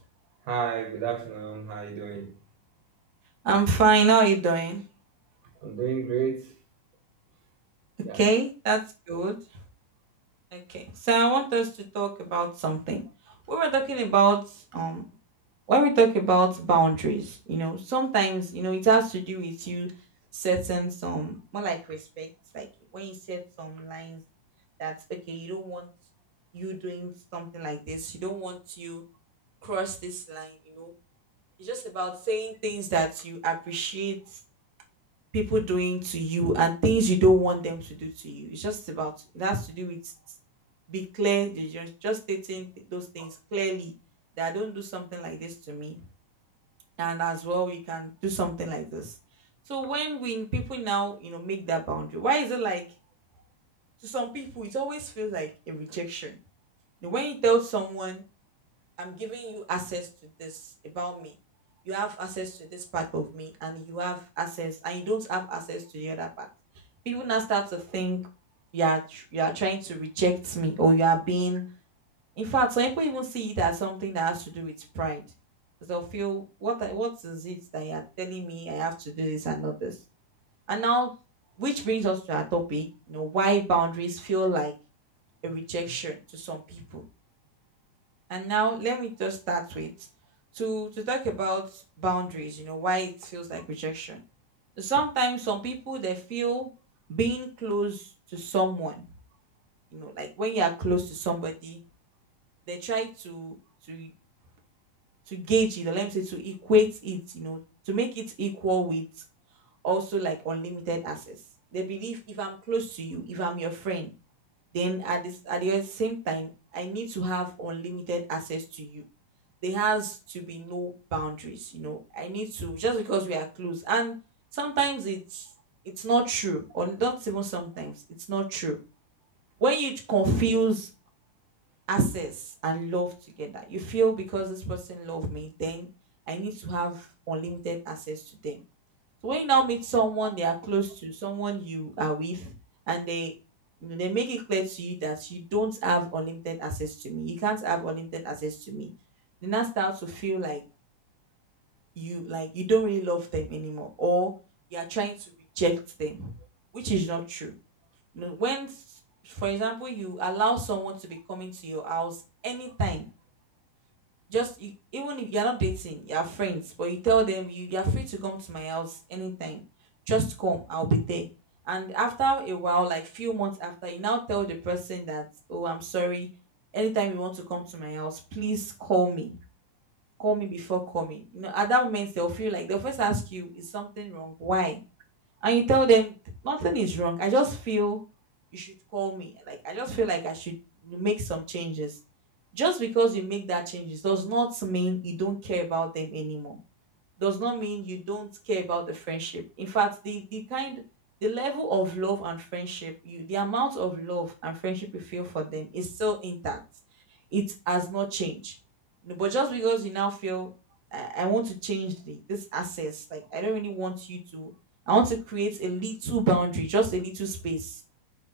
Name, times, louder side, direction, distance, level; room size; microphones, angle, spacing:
voice 1, 0.5-2.4 5.6-6.5 8.0-8.2 43.2-43.3 140.2-140.3, right 7 dB, 90° right, 2.7 m, -31 dB
voice 2, 3.4-4.8 8.1-9.4 10.5-13.0 13.5-15.0 15.7-19.9 20.3-22.7 22.9-24.2 24.8-25.0 25.3-25.9 26.5-29.0 29.6-30.9 31.6-34.2 35.3-40.1 40.9-43.9 44.4-46.0 47.0-49.1 49.7-52.9 54.0-56.4 57.0-58.2 59.0-60.1 60.4-61.3 61.9-66.5 67.0-68.2 68.7-71.6 72.4-75.2 75.9-80.0 80.7-81.1 81.6-84.7 85.4-87.0 88.3-89.9 90.5-94.2 94.8-96.7 97.1-99.0 99.9-101.8 102.7-103.6 103.9-104.1 105.3-107.6 107.9-109.0 109.8-111.4 111.7-114.1 114.7-119.0 119.6-124.2 124.5-125.5 126.0-127.9 128.3-128.8 129.6-130.9 131.9-133.1 133.4-135.9 136.3-138.6 139.2-142.5 142.9-143.3 143.8-148.9 149.4-150.6 152.0-154.3 154.7-155.3 155.6-156.3 156.7-157.5 158.1-158.8 159.2-163.1 164.3-169.6 170.1-171.3 171.6-176.3 176.7-179.3 180.2-184.8 185.4-186.1 186.4-188.0 188.5-190.6 190.8-191.9 192.5-196.6 197.2-200.8 201.2-206.6 207.3-208.5 209.0-210.5 210.9-214.5 214.9-217.8, right 3 dB, 40° right, 1.2 m, -28 dB
6.6 x 4.4 x 5.7 m
omnidirectional pair, 3.6 m